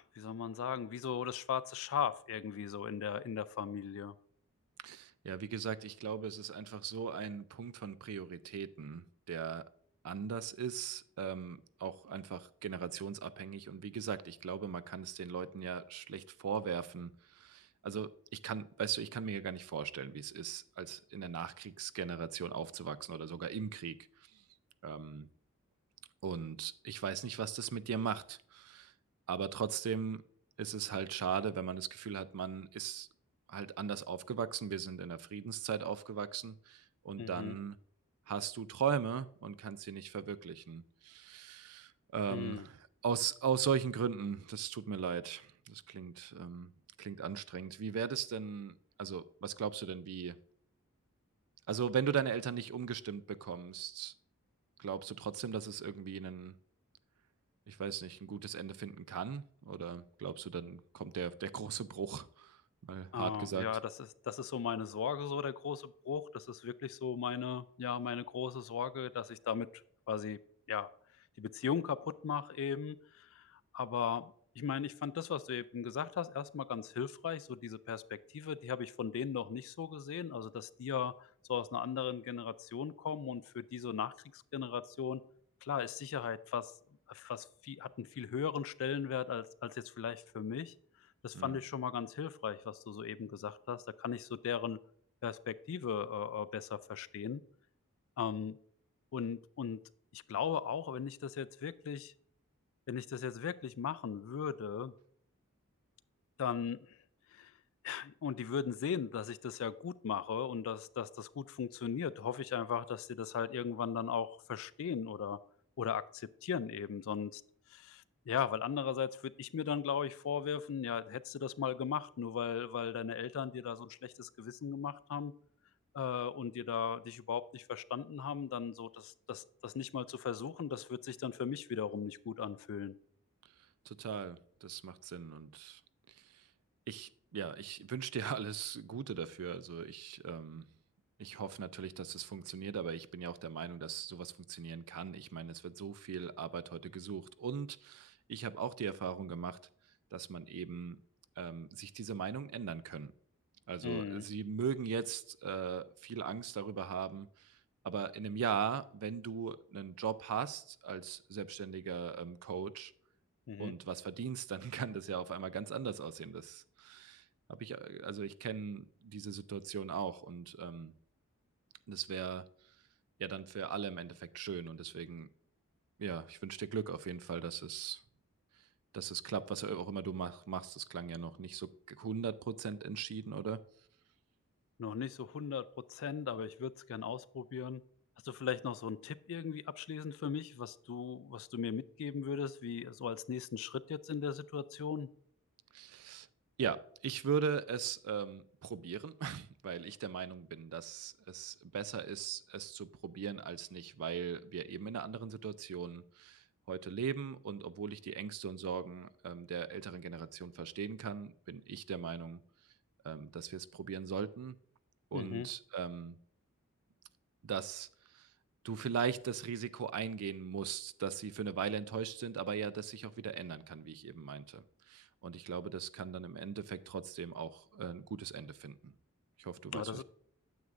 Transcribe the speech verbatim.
Wie soll man sagen, wie so das schwarze Schaf irgendwie so in der in der Familie. Ja, wie gesagt, ich glaube, es ist einfach so ein Punkt von Prioritäten, der anders ist, ähm, auch einfach generationsabhängig. Und wie gesagt, ich glaube, man kann es den Leuten ja schlecht vorwerfen. Also ich kann, weißt du, ich kann mir ja gar nicht vorstellen, wie es ist, als in der Nachkriegsgeneration aufzuwachsen oder sogar im Krieg. Ähm, und ich weiß nicht, was das mit dir macht. Aber trotzdem ist es halt schade, wenn man das Gefühl hat, man ist halt anders aufgewachsen. Wir sind in der Friedenszeit aufgewachsen und Mhm. dann hast du Träume und kannst sie nicht verwirklichen. Ähm, Mhm. aus, aus solchen Gründen, das tut mir leid. Das klingt, ähm, klingt anstrengend. Wie wäre das denn, also was glaubst du denn, wie, also wenn du deine Eltern nicht umgestimmt bekommst, glaubst du trotzdem, dass es irgendwie einen, ich weiß nicht, ein gutes Ende finden kann? Oder glaubst du, dann kommt der, der große Bruch? Mal hart Ah, ja, gesagt. das ist das ist so meine Sorge, so der große Bruch. Das ist wirklich so meine ja, meine große Sorge, dass ich damit quasi, ja, die Beziehung kaputt mache eben. Aber ich meine, ich fand das, was du eben gesagt hast, erst mal ganz hilfreich, so diese Perspektive, die habe ich von denen noch nicht so gesehen. Also, dass die ja so aus 'ner anderen Generation kommen und für die so Nachkriegsgeneration, klar, ist Sicherheit was was vie hat 'n viel höheren Stellenwert als als jetzt vielleicht für mich. Das fand ich Mhm. schon mal ganz hilfreich, was du soeben gesagt hast. Da kann ich so deren Perspektive, äh, äh, besser verstehen. Ähm, und und ich glaube auch, wenn ich das jetzt wirklich wenn ich das jetzt wirklich machen würde, dann und die würden sehen, dass ich das ja gut mache und dass dass das gut funktioniert, hoffe ich einfach, dass sie das halt irgendwann dann auch verstehen oder oder akzeptieren eben. Sonst ja, weil andererseits würde ich mir dann, glaube ich, vorwerfen: „Ja, hättest du das mal gemacht, nur weil weil deine Eltern dir da so 'n schlechtes Gewissen gemacht haben, äh, und dir da dich überhaupt nicht verstanden haben, dann so das das das nicht mal zu versuchen, das wird sich dann für mich wiederum nicht gut anfühlen.“ Total, das macht Sinn und ich ja, ich wünsche dir alles Gute dafür. Also, ich, ähm ich hoffe natürlich, dass es funktioniert, aber ich bin ja auch der Meinung, dass sowas funktionieren kann. Ich meine, es wird so viel Arbeit heute gesucht und ich habe auch die Erfahrung gemacht, dass man eben, ähm, sich diese Meinungen ändern können. Also, Mhm. sie mögen jetzt, äh, viel Angst darüber haben, aber in 'nem Jahr, wenn du 'nen Job hast als selbstständiger, ähm, Coach und Mhm. was verdienst, dann kann das ja auf einmal ganz anders aussehen. Das habe ich äh, also, ich kenne diese Situation auch und, ähm, das wäre ja dann für alle im Endeffekt schön und deswegen, ja, ich wünsche dir Glück auf jeden Fall, dass es dass es klappt, was auch immer du mach machst. Das klang ja noch nicht so g hundert Prozent entschieden, oder? Noch nicht so hundert Prozent, aber ich würde es gern ausprobieren. Hast du vielleicht noch so 'n Tipp irgendwie abschließend für mich, was du was du mir mitgeben würdest, wie so als nächsten Schritt jetzt in der Situation? Ja, ich würde es, ähm, probieren, weil ich der Meinung bin, dass es besser ist, es zu probieren als nicht, weil wir eben in 'ner anderen Situation heute leben und obwohl ich die Ängste und Sorgen, ähm, der älteren Generation verstehen kann, bin ich der Meinung, ähm, dass wir es probieren sollten Mhm. und, ähm, dass du vielleicht das Risiko eingehen musst, dass sie für 'ne Weile enttäuscht sind, aber ja, das sich auch wieder ändern kann, wie ich eben meinte. Und ich glaube, das kann dann im Endeffekt trotzdem auch, äh, 'n gutes Ende finden. Ich hoffe, du Ja, weißt, das was ist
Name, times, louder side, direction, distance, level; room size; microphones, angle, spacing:
voice 1, 0.0-4.1 37.2-37.6 42.3-42.6 63.1-63.8 64.2-69.7 70.1-70.4 70.7-70.9 71.4-73.4 73.7-81.1 81.5-85.2 85.6-86.7 87.1-90.7 91.2-94.8 95.2-97.4 98.2-98.6 99.1-99.8 100.1-102.1 102.9-104.9 106.4-106.9 107.3-107.5 107.8-115.4 115.8-117.4 117.7-125.3 125.9-132.9 153.8-154.2 163.5-163.7 184.8-187.8 188.2-195.1 215.1-215.5 229.7-230.0, left 7 dB, 65° left, 0.3 m, -38 dB
voice 2, 4.8-9.7 10.0-24.0 24.8-25.3 26.2-28.9 29.3-30.2 30.6-33.1 33.5-37.8 38.3-46.7 47.0-50.4 51.7-54.1 54.8-56.5 57.7-63.7 91.3-91.6 133.9-135.8 136.9-140.7 141.2-149.6 150.1-151.0 151.4-153.1 153.7-157.3 157.8-162.9 163.6-167.2 167.5-170.9 171.9-172.4 173.2-175.3 176.0-178.0 178.9-183.6 195.7-196.3 196.6-212.4 213.0-214.6 215.1-216.2 217.4-217.9 218.1-218.3 218.6-228.9 229.4-230.0, right 7 dB, 90° right, 0.4 m, -39 dB
9.4 x 7.2 x 2.5 m
head